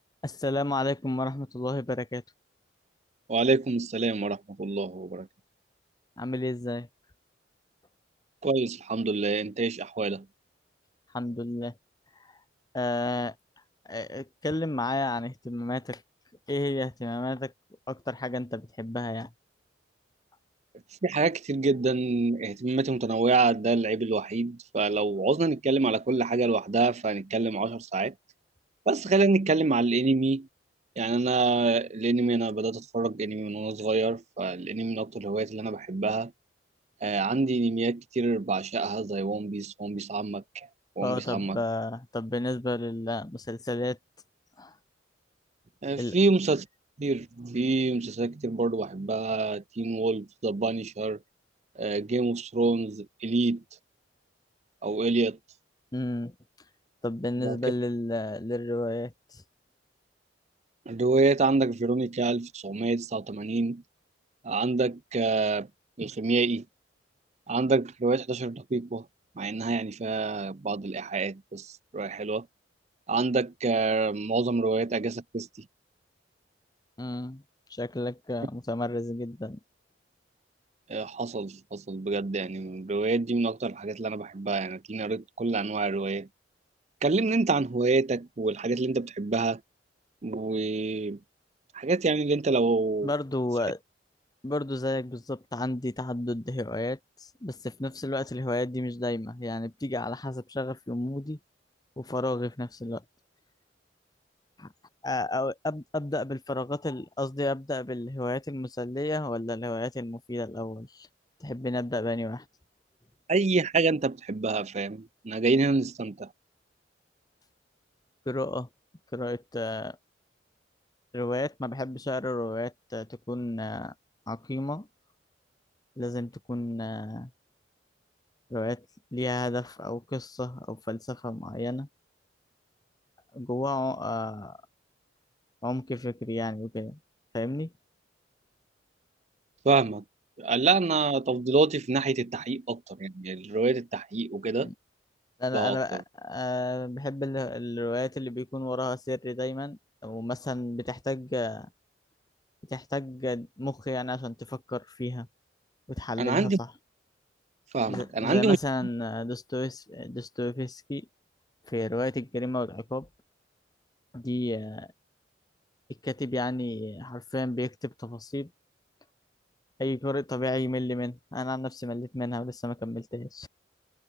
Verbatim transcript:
السلام عليكم ورحمة الله وبركاته. وعليكم السلام ورحمة الله وبركاته. عامل ايه ازاي؟ كويس الحمد لله، انت ايش احوالك؟ الحمد لله. آه، آه، اتكلم معايا عن اهتماماتك. ايه هي اهتماماتك؟ اكتر حاجة انت بتحبها يعني. في حاجات كتير جدا. اهتماماتي متنوعة، ده العيب الوحيد، فلو عوزنا نتكلم على كل حاجة لوحدها فهنتكلم عشر ساعات. بس خلينا نتكلم على الانمي. يعني انا الانمي انا بدأت اتفرج انمي من وانا صغير، فالانمي من اكتر الهوايات اللي انا بحبها. آه عندي انميات كتير بعشقها زي ون بيس ون بيس عمك ون اه بيس طب عمك آه، طب بالنسبة للمسلسلات. آه ال... في مسلسلات كتير في مسلسلات كتير برضو بحبها: تين وولف، ذا بانيشر، جيم اوف ثرونز، اليت او اليت. مم. طب بالنسبة وكده لل... للروايات. الروايات عندك فيرونيكا ألف وتسعمية وتسعة وتمانين، عندك آه، الخيميائي، عندك رواية حداشر دقيقة مع إنها يعني فيها بعض الإيحاءات بس رواية حلوة. عندك آه، معظم روايات أجاسا كريستي. مم. شكلك آه، متمرس جدا. آه، حصل حصل بجد، يعني من الروايات دي من أكتر الحاجات اللي أنا بحبها، يعني تلاقيني قريت كل أنواع الروايات. كلمني أنت عن هواياتك والحاجات اللي أنت بتحبها، وحاجات يعني اللي أنت لو برضو برضو زيك بالظبط، عندي تعدد هوايات. بس في نفس الوقت الهوايات دي مش دايمة، يعني بتيجي على حسب شغفي ومودي وفراغي في نفس الوقت. أو أب- أبدأ بالفراغات ال- قصدي أبدأ بالهوايات المسلية ولا الهوايات المفيدة الأول؟ تحب نبدأ بأني واحد؟ اي حاجه انت بتحبها، فاهم؟ احنا جايين هنا نستمتع. قراءة قراءة آه، روايات. ما بحبش أقرأ روايات آه، تكون آه، عقيمة. لازم تكون آه، روايات ليها هدف أو قصة أو فلسفة معينة جواها آه، عمق فكري يعني وكده. فاهمني؟ فاهمك. لا انا تفضيلاتي في ناحيه التحقيق اكتر، يعني روايه التحقيق وكده انا بقى اكتر. انا أه بحب ال- الروايات اللي بيكون وراها سر دايما، او مثلا بتحتاج بتحتاج مخ يعني عشان تفكر فيها انا وتحللها عندي صح. ز- فاهمك انا زي عندي م... مثلا دوستويس دوستويفسكي في رواية الجريمة والعقاب دي. آه، الكاتب يعني حرفيا بيكتب تفاصيل أي قارئ طبيعي يمل منها. أنا عن نفسي مليت منها ولسه ما كملتهاش.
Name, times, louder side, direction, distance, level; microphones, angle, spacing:
voice 1, 0.2-2.2 6.2-6.9 11.1-11.7 12.7-13.3 13.9-16.0 16.5-17.5 17.9-19.3 41.0-44.0 44.6-44.7 46.0-46.2 55.9-56.3 57.0-59.4 77.0-77.4 77.7-79.6 93.0-93.8 94.4-101.4 102.0-103.0 104.6-104.7 105.0-111.1 111.4-112.4 118.3-118.7 119.1-120.0 121.1-123.9 124.3-124.9 126.0-127.3 128.5-128.8 129.1-131.9 133.3-134.6 135.6-137.0 137.3-137.7 144.6-144.7 145.4-151.7 152.7-155.3 155.9-156.7 157.9-161.1 161.7-163.1 164.1-164.9 166.0-168.5 169.8-173.5, left 1 dB, 20° left, 0.9 m, -32 dB
voice 2, 3.3-5.3 8.4-10.2 21.0-28.1 28.9-30.5 31.0-36.3 37.0-40.7 41.0-41.6 45.8-46.6 47.0-51.2 51.8-53.6 54.8-55.4 57.4-57.6 60.9-63.8 64.4-65.7 66.0-66.6 67.5-69.0 69.4-72.4 73.1-75.5 80.9-86.3 87.0-89.6 90.2-91.2 91.7-93.1 113.3-116.3 139.7-140.0 140.4-144.7 145.5-146.0 156.2-156.6 157.7-158.6, right 3 dB, 40° right, 0.6 m, -27 dB
head